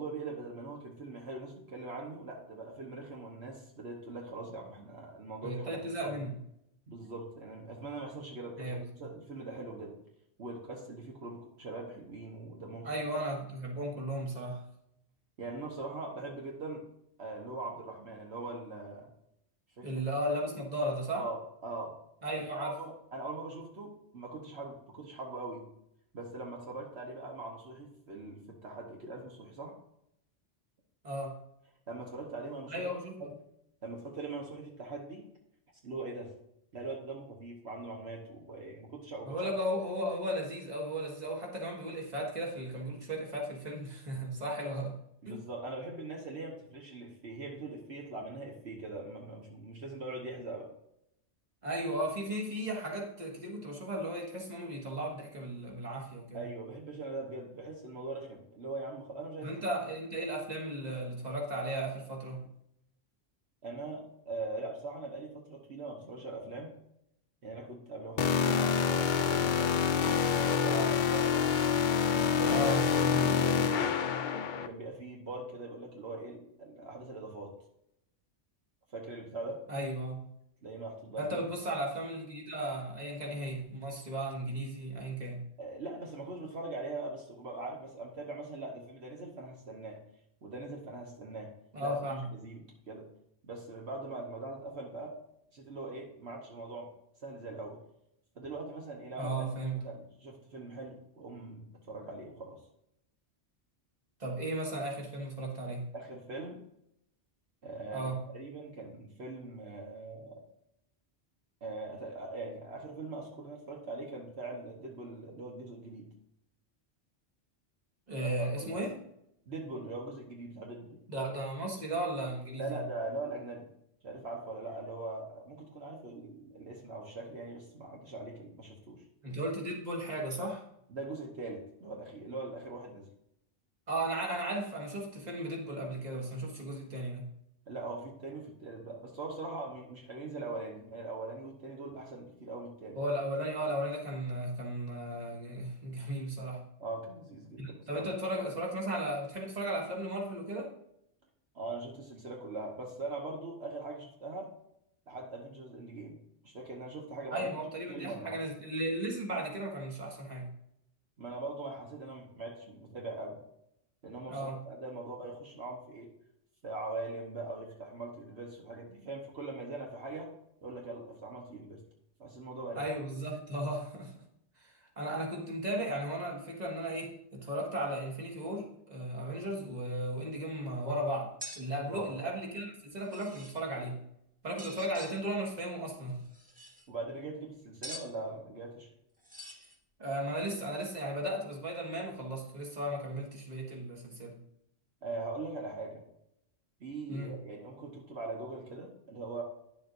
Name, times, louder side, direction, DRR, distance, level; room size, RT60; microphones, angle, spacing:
voice 1, 0.0-6.1 6.9-9.9 10.4-12.9 15.4-16.8 17.2-19.1 19.8-20.0 21.1-22.0 22.3-25.7 26.1-29.8 31.9-32.9 33.2-33.3 33.8-35.2 35.8-36.3 36.7-39.5 45.2-50.7 56.3-59.6 63.6-66.8 67.4-71.6 72.0-72.7 73.0-74.0 74.5-77.5 78.9-79.6 80.6-81.2 85.6-90.0 90.4-91.5 91.8-93.1 93.4-95.2 95.5-96.9 97.2-97.8 98.3-99.5 99.7-102.6 105.9-106.6 107.6-108.1 108.3-110.4 111.6-116.1 118.2-118.8 119.5-121.0 122.6-123.7 124.0-129.0 130.9-133.1 137.7-143.0 146.8-148.0 151.5-154.5 155.1-157.5 157.9-158.4 161.2-163.4 164.0-166.1 166.6-170.3 170.6-171.8 172.2-172.8 181.9-182.1 186.9-188.9 195.0-196.0 196.8-199.4, right 2 dB, 70° right, 0 dB, 1.5 m, -41 dB
voice 2, 5.4-6.4 8.6-8.8 12.8-14.7 19.8-21.3 22.2-22.7 31.0-31.4 32.7-33.3 39.2-45.0 45.3-45.4 51.6-56.4 59.4-62.5 72.5-73.4 79.7-80.2 81.2-85.4 91.7-92.2 99.2-99.8 104.2-105.9 107.9-108.2 118.1-118.9 121.1-122.8 129.2-130.6 133.9-137.3 143.0-146.7 147.6-150.7 157.3-160.5 164.3-164.6 172.8-174.1 174.6-184.0 184.4-186.2 190.0-194.4 197.1-197.4, right 1 dB, 35° right, -1 dB, 1.8 m, -35 dB
sound 1, 68.2-74.7, left 7 dB, 55° left, 0.6 m, -27 dB
sound 2, 181.4-181.6 182.9-183.6 184.6-185.1 186.2-186.8 187.8-188.1 189.2-189.8, equal, 5° right, 1.3 m, -45 dB
10.0 x 7.3 x 2.6 m, 0.77 s
omnidirectional pair, 1.2 m